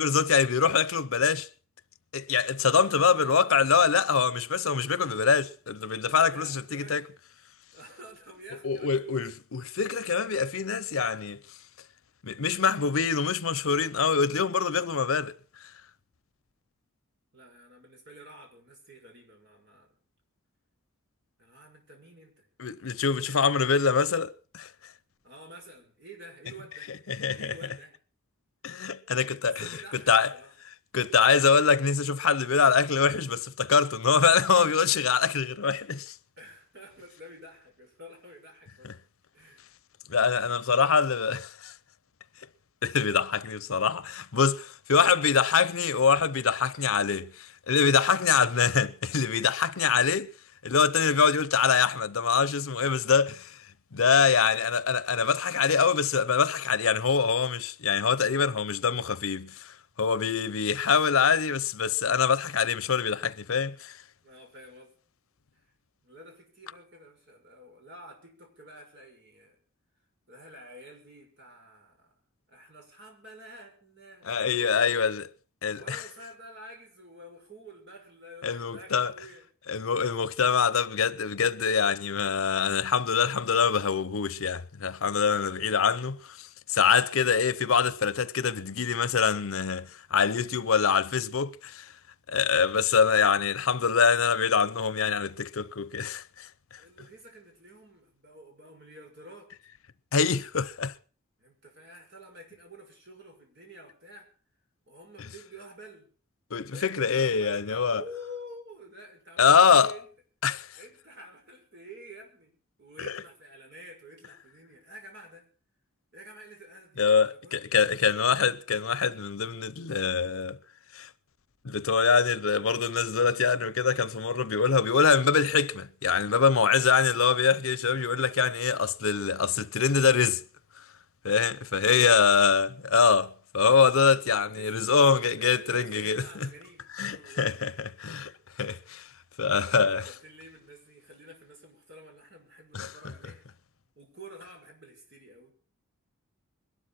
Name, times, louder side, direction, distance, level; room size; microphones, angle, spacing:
voice 1, 0.0-1.5 2.1-7.0 8.6-11.4 12.2-15.3 22.6-24.7 27.1-27.5 28.6-29.7 30.1-30.3 30.9-36.1 38.8-38.9 40.1-41.7 42.8-50.3 50.6-53.6 53.9-64.0 74.2-75.2 75.6-76.0 78.4-79.1 79.7-91.9 92.3-96.5 100.1-100.9 106.5-108.0 109.4-109.9 110.4-110.7 117.0-120.6 120.9-121.1 121.6-130.4 131.2-136.2 137.0-138.3 138.6-139.1 139.4-140.1 142.7-142.9, left 6 dB, 80° left, 0.7 m, -24 dB
voice 2, 2.6-4.3 6.1-7.0 7.7-9.2 17.3-20.0 21.4-22.5 22.8-23.5 25.2-26.9 27.3-27.9 29.3-30.5 36.4-38.9 39.3-39.6 40.1-40.2 40.7-41.0 43.9-44.0 51.0-51.3 54.4-54.6 54.8-55.3 64.2-64.9 65.5-65.7 66.0-69.6 70.3-72.2 72.5-75.0 75.7-79.5 96.8-99.5 101.4-104.3 104.9-106.1 106.7-110.1 110.7-115.5 116.1-117.6 131.9-132.0 134.5-135.0 135.3-137.6 139.6-143.4 143.9-145.5, equal, 55° right, 6.3 m, -49 dB
22.0 x 12.5 x 4.3 m
head